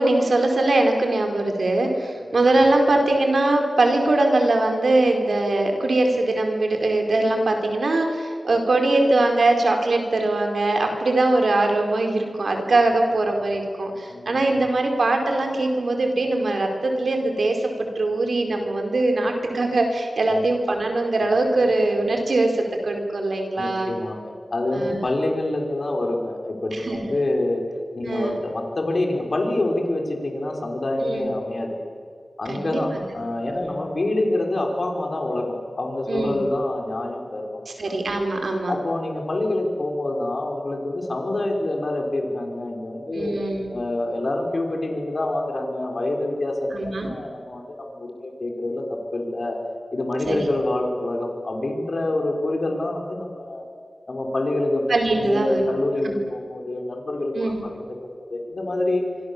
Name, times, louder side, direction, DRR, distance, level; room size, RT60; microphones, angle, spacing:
voice 1, 0.0-23.9 24.7-25.0 26.7-27.1 28.1-28.4 31.0-31.3 32.5-33.1 33.5-33.8 36.1-36.4 37.8-38.7 43.1-43.7 46.7-47.1 50.3-50.4 54.9-55.7 56.0-56.1 57.3-57.6, right 2 dB, 70° right, 3 dB, 4.6 m, -22 dB
voice 2, 14.1-14.5 20.3-20.4 23.6-27.6 27.9-31.9 32.4-37.9 38.7-43.3 43.7-49.6 49.9-53.7 54.1-57.8 58.3-59.0, left 1 dB, 60° left, 1 dB, 5.6 m, -26 dB
26.0 x 25.5 x 7.4 m, 2.1 s
cardioid pair, 50°, 0 cm